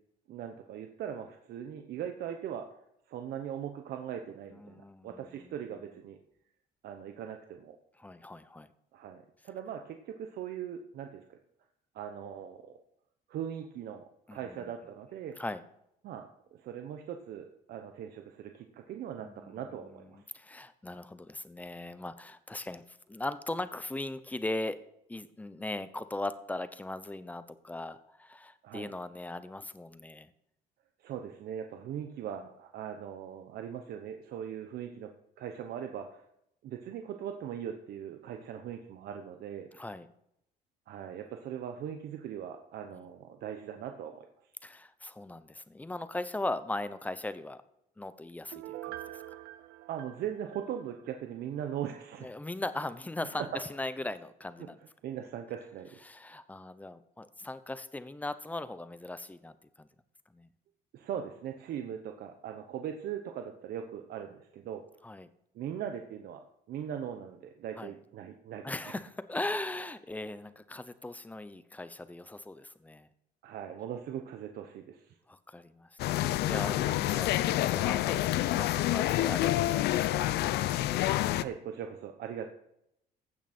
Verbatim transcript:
なんとか言ったら、ま、普通に意外と相手はそんなに重く考えてないうーみたいな。私一人が別ん。に、あの、行かなくてもはいはいはい。はい。ただ、まあ、結局そういう、なんていうんすか、あの、雰囲気のうんうん会社だったうん。ので、はい。まあ、それも一つ、あの、転職するきっかけにはうーなったかなとは思いまん、す。なるほどですね。ま、確かに、なんとなく雰囲気で、いん、ね、断ったら気まずいなとかっていうはい。のはね、ありますもんね。そうですね、やっぱ雰囲気は、あの、ありますよね。そういう雰囲気の会社もあれば、別に断ってもいいよっていう会社の雰囲気もあるのではい。はい、やっぱそれは雰囲気作りは、あうん。の、大事だなとは思います。そうなんですね。今の会社は前の会社よりはノーと言いやすいという感じですか？あ、もう全然ほとんど逆にみんなノーですね。え、みんな、あ、みんな参加しないぐらいの感じなんですか？みんな参加しないです。ああ、じゃあ、ま、参加してみんな集まる方が珍しいなっていう感じなんですかね。そうですね、チームとか、あの、個別とかだったらよくあるんですけど、はい。みんなでっていうのは、みんなノーなんで、大はい。体ないないですね。ええ、なんか風通しのいい会社で良さそうですね。はい、ものすごく風通しいいです。分かりました。いや、でも聞いてみて楽しそうですね。アドバイスありがとうございました。はい、こちらこそありが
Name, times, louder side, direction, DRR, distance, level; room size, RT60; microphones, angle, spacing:
voice 1, 0.3-2.7 3.1-6.2 6.8-7.8 8.9-11.4 11.9-12.6 13.3-15.4 16.0-20.2 28.6-28.9 31.0-35.1 35.4-36.2 36.6-39.7 40.9-44.3 49.9-52.3 53.4-53.6 54.6-54.7 55.0-56.1 60.9-64.8 65.5-66.4 66.7-69.0 73.4-75.1 81.3-82.5, right 9 dB, 70° right, 5 dB, 0.9 m, -40 dB
voice 2, 4.5-5.5 8.0-8.7 14.3-14.7 15.4-15.6 19.2-24.8 25.1-30.3 39.7-40.1 42.9-43.0 44.6-47.6 48.0-49.0 49.3-49.4 52.2-54.8 56.0-59.9 60.3-60.5 65.0-65.3 67.8-67.9 68.6-73.1 75.3-80.3, left 2 dB, 10° left, 13 dB, 0.7 m, -39 dB
Piano, 48.5-51.2 51.6-51.7, right 15 dB, 85° right, 0.4 m, -45 dB
sound 1, 76.0-81.4, left 15 dB, 75° left, 0.5 m, -28 dB
15.5 x 6.1 x 4.3 m, 0.77 s
cardioid pair, 110°, 17 cm